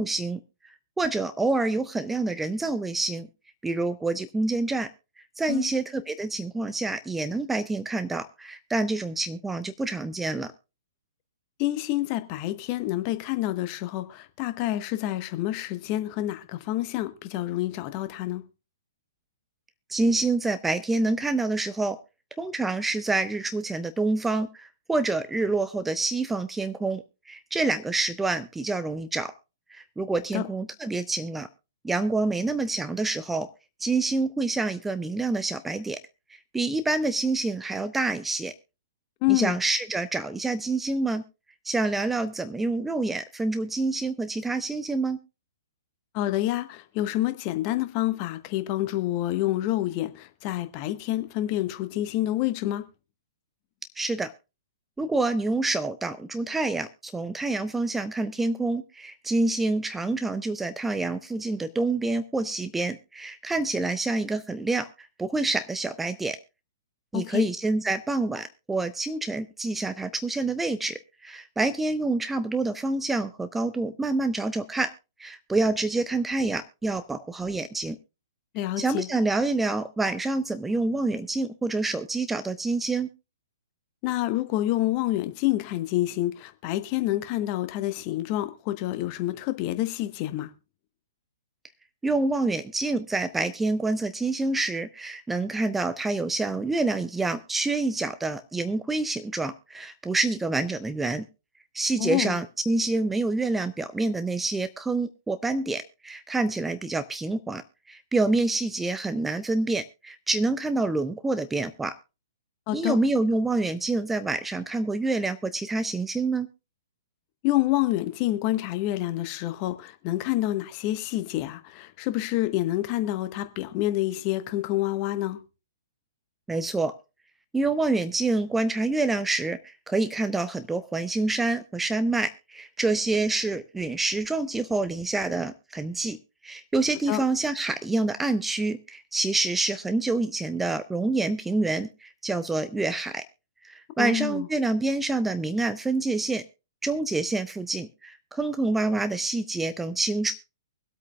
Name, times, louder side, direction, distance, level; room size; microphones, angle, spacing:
voice 1, 0.0-3.3 3.6-4.9 5.4-10.5 19.9-22.0 22.4-29.3 29.7-31.5 31.8-33.5 33.8-36.0 36.5-38.5 39.3-41.2 41.6-45.2 54.0-54.3 55.0-66.4 67.1-74.9 75.2-78.0 78.8-83.1 92.0-101.3 101.7-107.6 107.9-112.0 112.7-116.5 126.5-127.0 127.5-136.2 136.4-143.2 143.6-146.4 146.8-150.4, right 3 dB, 5° right, 0.5 m, -27 dB
voice 2, 11.6-18.4 30.3-30.4 39.2-39.6 46.1-52.9 67.1-67.5 78.5-79.1 84.0-90.5 102.0-102.4 112.7-113.0 117.4-125.4 137.1-137.2 144.0-144.5, left 15 dB, 35° left, 1.0 m, -28 dB
24.0 x 8.3 x 2.3 m
figure-of-eight pair, 115°, 2 cm